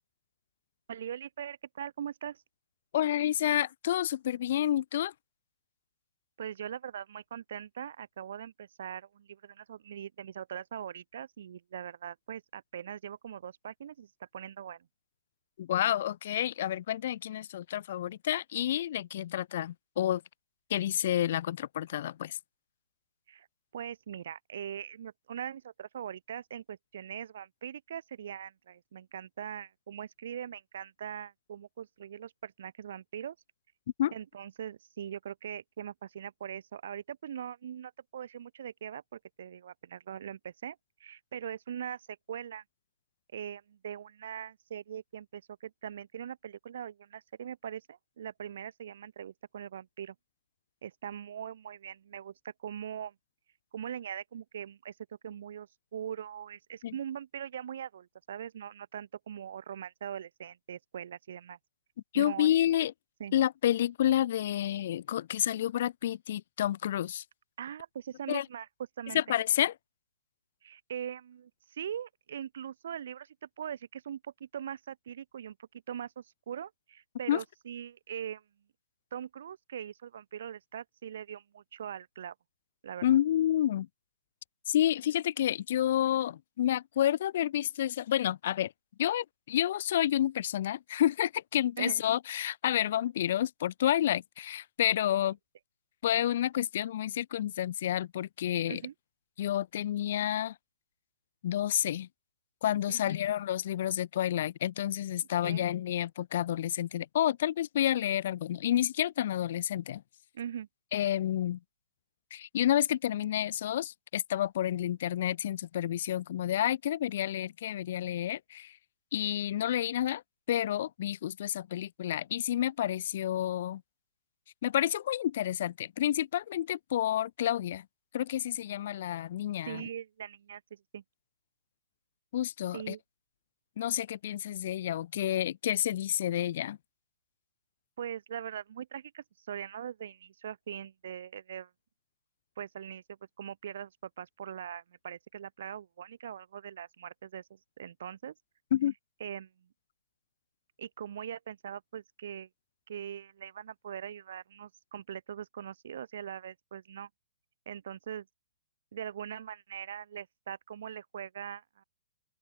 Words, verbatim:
Oli, Oliver, ¿qué tal? ¿Cómo estás? Hola Lisa, todo súper bien, ¿y tú? Pues yo la verdad muy contenta. Acabo de empezar un libro de una so- mi- de mis autoras favoritas y la verdad pues apenas llevo como dos páginas y se está poniendo bueno. Wow, ok. A ver, cuéntame quién es tu autora favorita y de qué trata o qué dice la contraportada, pues. Pues mira, eh, mi au- una de mis autoras favoritas en cuestiones vampíricas sería Anne Rice. Me encanta cómo escribe, me encanta cómo construye los personajes vampiros. Ujú. Entonces, sí, yo creo que, que me fascina por eso. Ahorita pues no, no te puedo decir mucho de qué va porque te digo, apenas lo, lo empecé, pero es una secuela eh, de una serie que empezó, que también tiene una película y una serie, me parece. La primera se llama Entrevista con el vampiro. Está muy, muy bien. Me gusta cómo, cómo le añade como que ese toque muy oscuro. Es, es Sí. como un vampiro ya muy adulto, ¿sabes? No, no tanto como romance adolescente, escuelas y demás. Yo No, es, vi sí. la película de co- que salió Brad Pitt y Tom Cruise. Ah, pues esa Ok. misma, ¿Sí se justamente. parecen? Em, sí, incluso el libro sí te puedo decir que es un poquito más satírico y un poquito más oscuro, Ujú. pero sí, em, Tom Cruise, que hizo el vampiro Lestat, sí le dio mucho al clavo, la verdad. Mm. Sí, fíjate que yo me acuerdo haber visto esa. Bueno, a ver, yo, yo soy una persona que empezó a ver vampiros por Twilight, pero fue una cuestión muy circunstancial porque Ujú, yo tenía doce cuando ujú. salieron los libros de Twilight, entonces estaba ya Ok. en mi época adolescente de, oh, tal vez voy a leer algo, ¿no? Y ni siquiera tan adolescente. Ujú, Em, y una vez que terminé esos, estaba por el internet sin supervisión, como de, ay, ¿qué debería leer? ¿Qué debería leer? Y no leí nada, pero vi justo esa película y sí me pareció me pareció muy interesante, principalmente por Claudia. Creo que así se llama la niña. sí, la niña, sí, sí, sí. Justo, eh, Sí, no sé qué piensas de ella o qué, qué se dice de ella. pues la verdad, muy trágica su historia, ¿no? Desde inicio a fin, de, de pues al inicio, pues cómo pierde a sus papás por la, me parece que es la plaga bubónica o algo de las muertes de esos entonces. Ujú. em, y cómo ella pensaba pues que, que le iban a poder ayudar unos completos desconocidos y a la vez pues no. Entonces, de alguna manera, Lestat cómo le juega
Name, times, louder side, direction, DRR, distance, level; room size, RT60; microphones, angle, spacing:
voice 1, 0.9-2.4 6.4-14.9 23.3-23.5 23.7-33.4 34.1-42.6 43.3-50.1 50.8-53.1 53.7-55.0 55.2-61.6 62.1-62.5 63.2-63.3 67.6-68.7 69.0-69.2 70.6-78.4 79.1-82.3 82.8-83.1 91.8-92.0 98.7-98.9 102.9-103.1 105.4-105.7 110.3-110.7 129.6-131.0 132.7-133.0 138.0-141.7 142.6-148.3 149.2-149.7 150.8-152.5 152.9-157.1 157.7-158.3 158.9-161.8, right 9 dB, 55° right, 6.4 m, -41 dB
voice 2, 2.9-5.1 15.6-20.2 20.7-22.4 34.0-34.1 56.8-56.9 62.1-62.9 63.3-67.2 68.3-68.4 69.1-69.7 77.3-77.4 83.0-83.9 84.7-88.7 89.0-95.4 96.0-98.8 99.4-100.5 101.4-102.1 102.6-110.0 110.9-111.6 112.3-118.7 119.1-120.2 120.5-123.8 124.6-127.9 128.1-129.8 132.3-132.9 133.8-136.8 148.7-148.9, left 11 dB, 40° left, 2.7 m, -29 dB
open air
hypercardioid pair, 170°, 0 cm